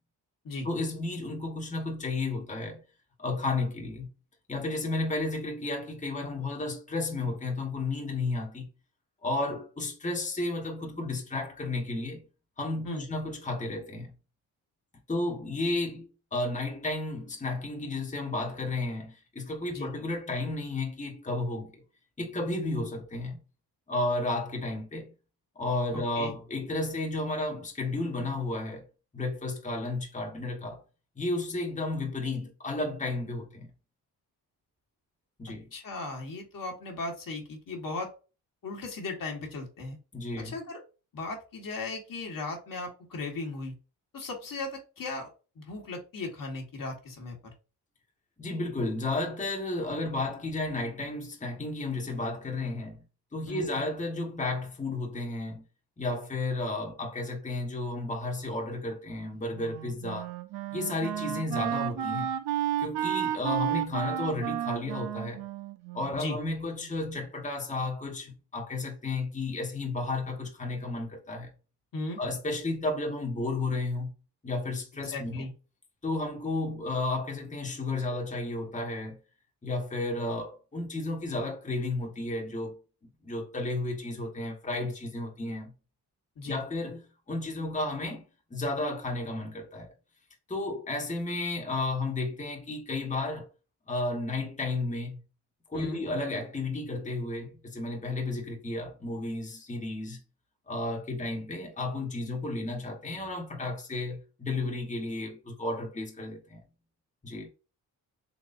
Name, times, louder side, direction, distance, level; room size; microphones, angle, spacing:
voice 1, 0.6-2.8 3.2-4.1 4.5-8.7 9.2-12.2 12.6-14.1 15.1-21.8 22.2-23.4 23.9-25.1 25.5-28.8 29.1-30.8 31.2-33.7 35.4-35.7 40.1-40.6 48.4-53.0 53.3-55.6 56.0-60.3 60.7-62.3 62.8-65.4 65.9-71.5 72.2-74.1 74.4-75.4 76.0-79.2 79.6-82.8 83.2-85.7 86.5-87.0 87.3-88.2 88.5-89.9 90.5-93.5 93.9-95.2 95.7-100.2 100.7-106.6 107.2-107.5, left 2 dB, 20° left, 1.3 m, -33 dB
voice 2, 25.9-26.3 35.7-38.1 38.6-40.0 40.4-40.8 41.1-43.7 44.1-45.3 45.5-47.5 53.5-53.7 66.1-66.4 71.9-72.2 75.1-75.5 86.4-86.6 95.7-96.0, left 3 dB, 50° left, 1.5 m, -37 dB
Wind instrument woodwind instrument, 59.5-66.7, right 11 dB, 65° right, 0.6 m, -32 dB
4.1 x 2.9 x 2.5 m
supercardioid pair, 60°, 41 cm